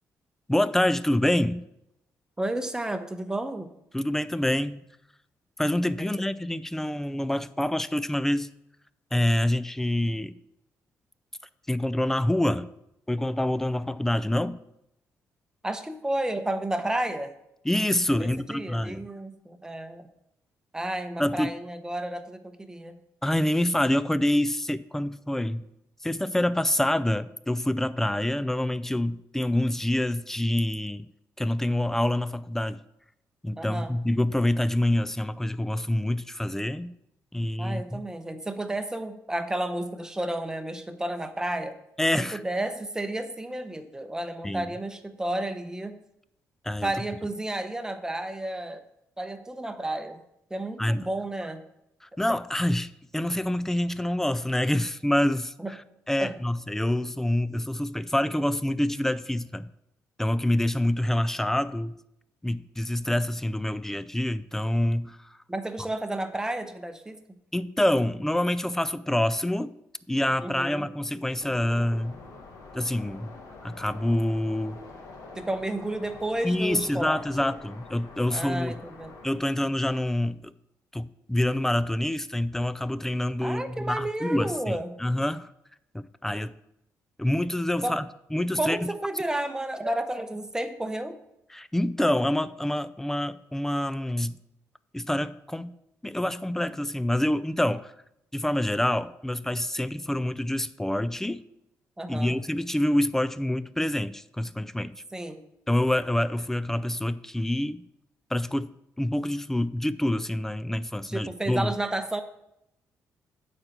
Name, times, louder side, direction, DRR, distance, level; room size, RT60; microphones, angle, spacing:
voice 1, 0.5-1.6 3.9-4.8 5.6-8.5 9.1-10.3 11.7-12.7 13.1-14.6 17.6-19.0 21.2-21.5 23.2-25.6 26.0-31.1 31.4-32.8 33.4-36.9 37.3-38.0 42.0-42.4 44.4-44.7 46.6-46.9 50.8-51.0 52.0-55.8 56.1-59.7 60.2-62.0 62.4-65.2 67.5-69.7 70.1-72.2 72.7-73.3 73.6-74.8 76.4-78.8 79.2-80.5 80.9-85.5 85.9-86.5 87.2-88.1 88.3-88.9 91.5-94.4 94.9-95.7 96.0-97.9 98.3-101.4 102.1-104.9 105.7-107.8 108.3-111.7, left 1 dB, 5° left, 15 dB, 0.3 m, -26 dB
voice 2, 2.4-3.7 6.0-6.3 15.6-17.3 18.2-20.1 20.7-23.0 33.6-34.0 37.6-41.7 42.2-46.0 46.8-48.8 49.2-50.2 50.5-51.6 55.6-55.8 56.2-56.3 65.5-67.2 70.4-70.9 71.1-71.5 75.4-77.5 78.3-79.1 83.4-85.0 87.8-88.0 88.6-91.2 102.0-102.4 105.1-105.4 111.1-112.2, right 1 dB, 10° right, 9 dB, 0.8 m, -32 dB
sound 1, 71.4-79.3, left 3 dB, 80° left, 1.6 m, -46 dB
8.9 x 4.3 x 6.7 m, 0.82 s
cardioid pair, 105°, 6 cm